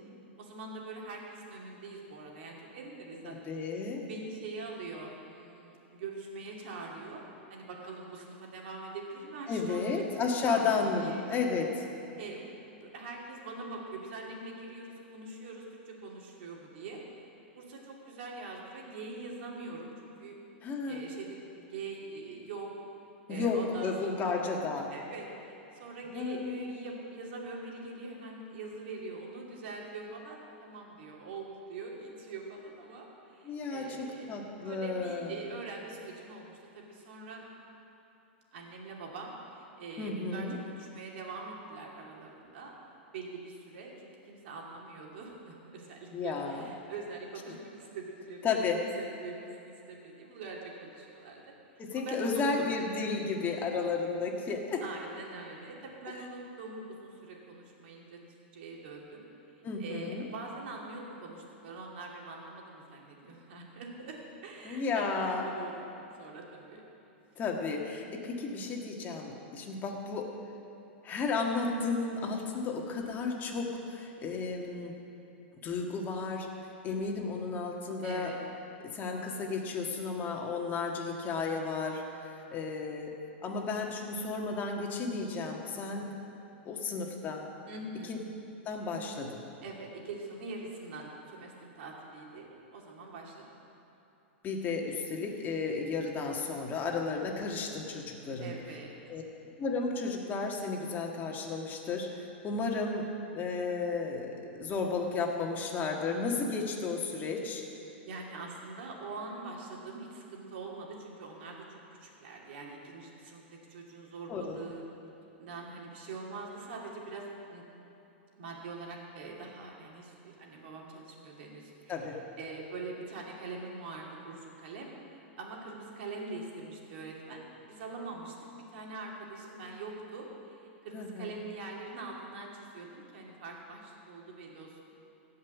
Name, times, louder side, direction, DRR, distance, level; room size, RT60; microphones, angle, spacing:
voice 1, 0.4-7.2 7.5-11.3 12.2-17.0 17.5-20.4 20.8-22.7 23.3-24.4 24.9-37.5 38.5-42.7 43.1-51.4 51.9-52.7 53.5-53.8 54.8-58.2 58.5-59.2 59.8-64.2 64.4-66.8 78.0-78.4 87.7-88.2 89.6-93.6 98.4-99.0 108.0-114.8 115.4-117.6 118.4-134.9, right 3 dB, 65° right, -1 dB, 2.7 m, -44 dB
voice 2, 3.5-4.1 9.5-11.8 20.6-21.0 23.3-24.9 26.1-26.9 33.4-35.3 40.0-40.6 46.1-46.7 48.4-48.8 51.8-54.8 59.6-60.2 64.6-65.5 67.4-70.3 71.0-75.0 75.6-76.5 76.8-78.3 78.8-82.0 82.5-83.1 83.4-86.1 86.7-87.5 88.1-88.2 88.7-89.4 94.4-98.5 99.1-99.2 99.6-103.1 103.3-107.6 114.3-114.6 121.9-122.2 130.9-131.4, left 4 dB, 30° left, 1 dB, 1.8 m, -33 dB
15.5 x 5.7 x 8.3 m, 2.9 s
hypercardioid pair, 125°, 6 cm